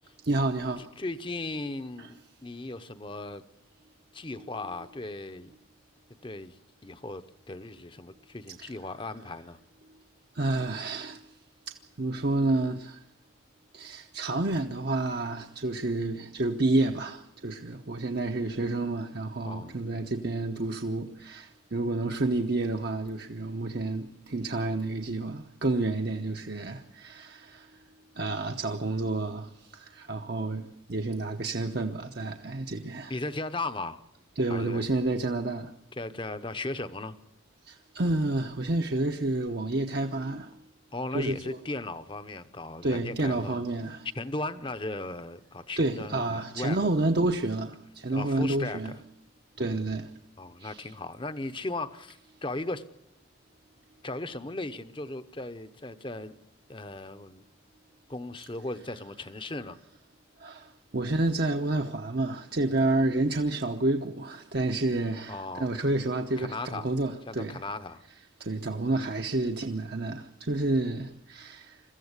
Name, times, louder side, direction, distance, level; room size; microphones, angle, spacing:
voice 1, 0.2-0.9 2.0-2.1 10.3-11.4 11.7-13.0 13.7-27.8 28.1-33.1 34.4-35.7 37.6-40.6 41.1-41.4 42.8-44.1 45.8-48.9 49.6-50.1 50.6-50.9 60.4-67.6 68.4-71.8, right 2 dB, 50° right, 0.9 m, -29 dB
voice 2, 1.0-3.4 4.1-5.5 6.2-6.6 6.8-9.6 19.4-19.7 33.1-34.0 34.5-34.8 35.9-37.2 40.9-43.6 44.1-46.8 48.1-48.8 50.4-52.8 54.0-56.4 56.7-57.4 58.1-59.8 65.3-65.8 66.4-66.9 67.3-68.0, left 2 dB, 25° left, 0.8 m, -37 dB
22.5 x 14.5 x 8.2 m
head